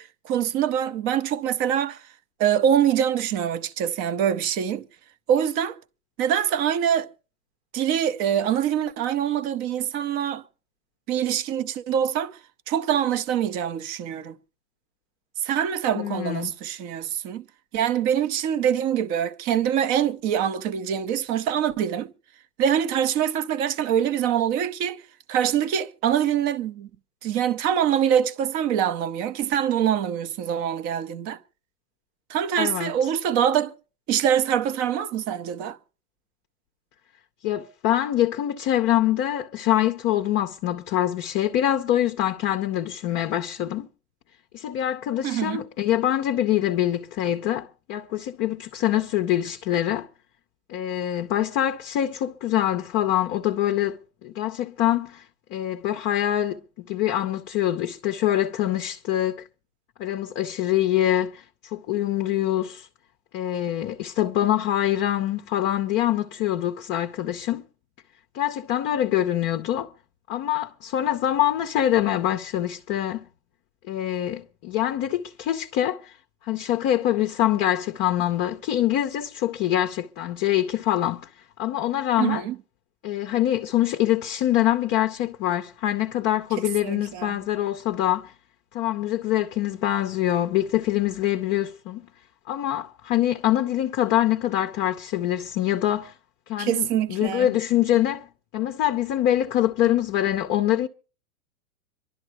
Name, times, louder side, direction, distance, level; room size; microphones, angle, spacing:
voice 1, 0.0-2.0 2.4-4.9 5.3-5.8 6.2-7.1 7.7-10.4 11.1-12.4 12.7-14.4 15.4-17.4 17.7-22.1 22.6-25.0 25.3-26.9 27.2-31.4 32.3-33.8 34.1-35.8 45.2-45.6 82.2-82.6 86.8-87.4 96.6-97.5, right 9 dB, 20° right, 0.6 m, -24 dB
voice 2, 15.9-16.5 32.6-32.9 37.4-43.9 44.5-50.1 50.7-55.2 55.5-59.4 60.0-62.9 63.3-67.6 68.3-69.9 70.3-73.3 73.9-76.2 76.4-81.3 81.6-82.4 83.0-88.3 88.7-92.1 92.5-96.1 96.5-98.3 98.5-100.9, left 12 dB, 25° left, 0.7 m, -24 dB
26.0 x 12.0 x 3.0 m
hypercardioid pair, 145°, 44 cm